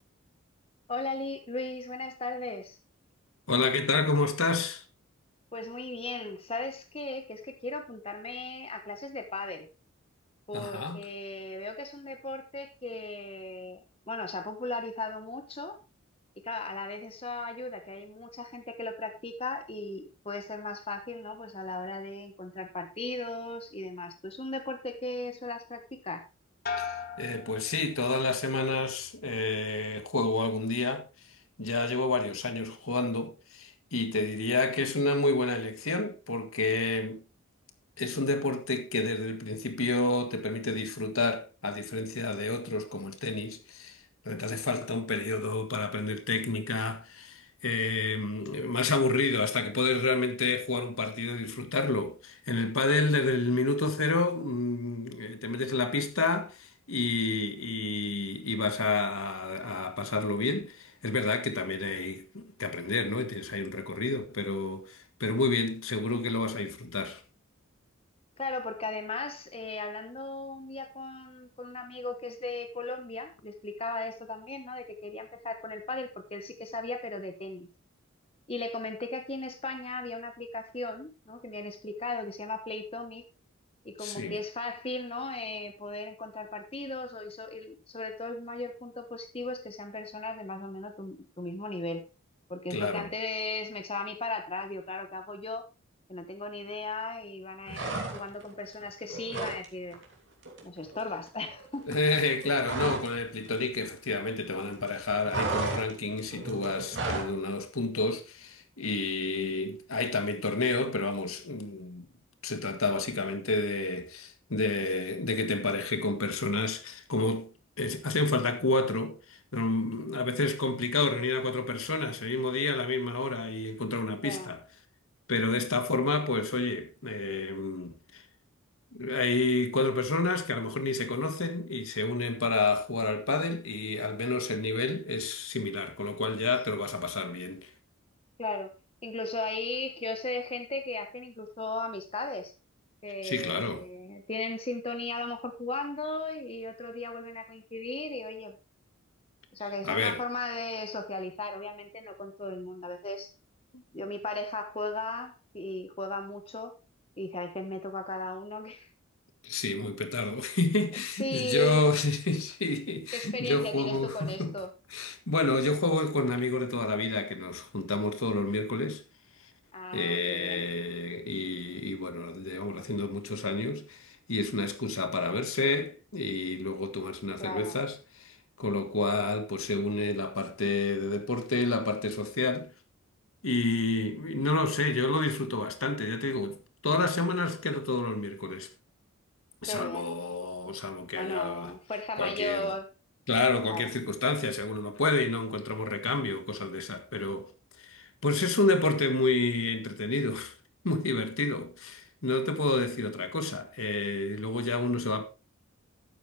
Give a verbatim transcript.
Hola Li- Luis, buenas tardes. Hola, ¿qué tal? ¿Cómo estás? Pues muy bien, ¿sabes qué? Que es que quiero apuntarme a clases de pádel, Ajá. porque veo que es un deporte que, bueno, se ha popularizado mucho y claro, a la vez eso ayuda, a que hay mucha gente que lo practica y puede ser más fácil, ¿no? Pues a la hora de encontrar partidos y demás. ¿Tú es un deporte que suelas practicar? Eh, pues sí, todas las semanas eh, juego algún día. Ya llevo varios años jugando y te diría que es una muy buena elección porque es un deporte que desde el principio te permite disfrutar, a diferencia de otros como el tenis, donde te hace falta un periodo para aprender técnica, eh, más aburrido hasta que puedes realmente jugar un partido y disfrutarlo. En el pádel, desde el minuto cero, mm, eh, te metes en la pista y, y- y vas a, a pasarlo bien. Es verdad que también hay que aprender, ¿no? Y tienes ahí un recorrido, pero, pero muy bien, seguro que lo vas a disfrutar. Claro, porque además, eh, hablando un día con, con un amigo que es de Colombia, le explicaba esto también, ¿no? De que quería empezar con el pádel porque él sí que sabía, pero de tenis. Y le comenté que aquí en España había una aplicación, ¿no? Que me han explicado que se llama Playtomic y como que Sí. es fácil, ¿no? Eh, poder encontrar partidos o, y so- y sobre todo el mayor punto positivo es que sean personas de más o menos tu, tu mismo nivel, porque es lo que Claro. antes me echaba a mí para atrás. Digo, claro, ¿qué hago yo? Que no tengo ni idea y van a estar jugando con personas que sí y van a decir, nos estorbas. Eh, claro, no, con el Plytonic efectivamente te van a emparejar ahí con los rankings y tú vas teniendo unos puntos y hay también torneos, pero vamos, mm, se trata básicamente de, de- de que te empareje con personas como es- hacen falta cuatro, mm, a veces es complicado reunir a cuatro personas el mismo día a la misma hora y encontrar una Ya. pista, pero de esta forma, pues oye, eh, hay cuatro personas que a lo mejor ni se conocen y se unen para jugar al pádel y al menos el nivel es similar, con lo cual ya te lo vas a pasar bien. Claro, incluso hay, yo sé de gente que hacen incluso amistades, Sí, claro. que tienen sintonía a lo mejor jugando y otro día vuelven a coincidir y oye, o sea que es A una ver, forma de socializar, obviamente no con todo el mundo. A veces yo mi pareja juega y juega mucho y dice, a veces me toca a cada uno. que- sí, muy petardo. Yo, Sí, sí, ¿qué yo experiencia tienes juego. tú con esto? Bueno, yo juego con amigos de toda la vida que nos juntamos todos los miércoles. Ah, qué bien. Eh, y, y bueno, llevamos haciendo muchos años y es una excusa para verse y luego tomarse unas Claro, cervezas, con lo cual pues se une la parte de deporte, la parte social y, y no lo sé, yo lo disfruto bastante, ya te digo, todas las semanas quedo todos los miércoles, qué bien. salvo, salvo que haya Bueno, fuerza cualquier, mayor, claro, cualquier claro. circunstancia, si alguno no puede y no encontramos recambio, cosas de esas, pero... Pues es un deporte muy entretenido, muy divertido. No te puedo decir otra cosa. Eh, luego ya uno se va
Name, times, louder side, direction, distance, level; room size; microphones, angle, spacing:
voice 1, 0.9-2.8 5.5-9.7 10.5-15.8 16.4-26.2 68.4-77.7 78.5-83.2 83.8-92.0 92.5-95.7 96.1-100.0 100.6-101.9 124.2-124.5 138.4-138.7 139.0-142.5 143.0-148.5 149.5-153.3 153.9-156.7 157.2-158.9 161.2-161.8 163.1-164.7 169.7-170.7 177.4-177.8 189.7-190.1 191.1-192.9 193.7-193.9, left 2 dB, 25° left, 1.3 m, -36 dB
voice 2, 3.5-4.8 10.5-11.0 26.8-31.0 31.6-37.2 38.0-44.0 44.2-67.2 84.0-84.4 92.7-93.1 101.9-112.1 112.4-124.6 125.3-128.2 128.9-137.7 143.2-143.8 149.8-150.2 153.7-153.8 159.4-164.5 164.9-169.0 169.9-182.7 183.4-186.6 186.8-188.7 189.6-191.7 192.2-192.7 193.3-197.5 197.8-200.5 200.8-205.2, left 3 dB, 90° left, 1.7 m, -29 dB
sound 1, 26.7-28.4 28.8-29.4, left 6 dB, 45° left, 1.4 m, -38 dB
sound 2, 97.7-98.5 98.8-99.6 99.9-100.1 100.4-103.2 103.4-104.5 104.8-107.4, right 3 dB, 55° right, 3.0 m, -34 dB
12.5 x 9.4 x 3.4 m
head